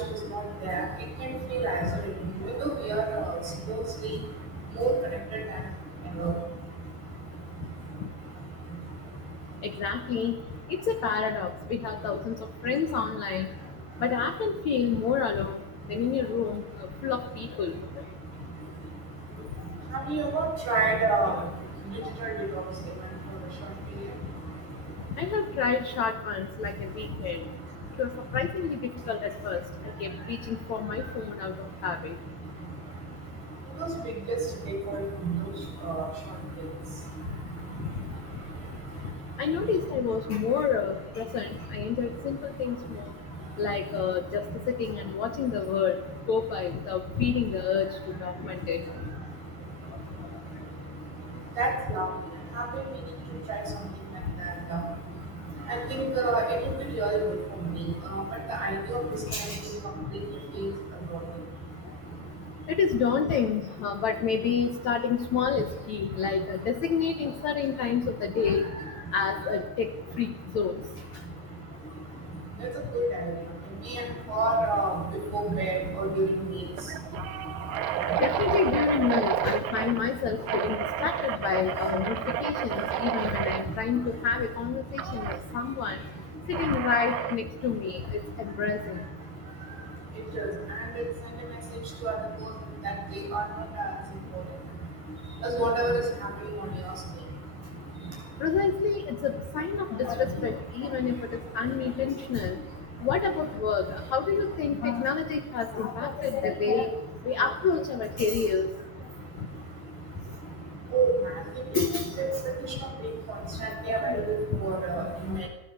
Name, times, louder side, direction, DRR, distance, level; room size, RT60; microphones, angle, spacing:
voice 1, 0.3-0.9 1.2-2.0 2.8-3.4 4.8-4.9 6.2-6.3 20.1-21.3 22.2-22.3 34.3-34.4 34.9-35.4 35.8-36.1 51.6-52.1 52.6-52.7 53.5-53.6 54.4-54.8 55.7-56.5 56.9-57.2 57.6-57.7 58.1-58.2 58.5-59.0 60.5-60.7 72.9-73.3 73.9-74.0 74.3-76.3 90.3-90.5 92.1-92.2 92.8-92.9 93.3-93.4 93.8-93.9 95.4-96.0 110.9-111.1 112.2-112.3 113.6-114.4 114.6-115.5, right 3 dB, 50° right, 0 dB, 9.3 m, -28 dB
voice 2, 9.6-10.3 10.9-12.3 12.6-13.5 14.0-15.6 15.9-16.6 17.0-17.8 25.2-27.4 28.0-28.8 29.1-29.6 30.0-31.5 31.8-32.1 39.4-43.1 43.6-46.0 46.3-47.9 48.2-48.8 59.3-59.6 62.7-68.6 69.1-69.9 70.2-70.3 70.5-70.7 78.1-86.0 86.5-89.0 98.4-101.2 101.5-102.6 103.0-108.7 111.7-112.1 113.7-114.2, left 6 dB, 65° left, 7 dB, 1.8 m, -29 dB
sound 1, 75.5-75.8 76.1-76.2 76.7-80.0 80.5-83.7 85.0-85.4 86.5-87.5, right 11 dB, 80° right, 3.3 m, -31 dB
25.5 x 20.0 x 7.2 m, 0.91 s
omnidirectional pair, 5.1 m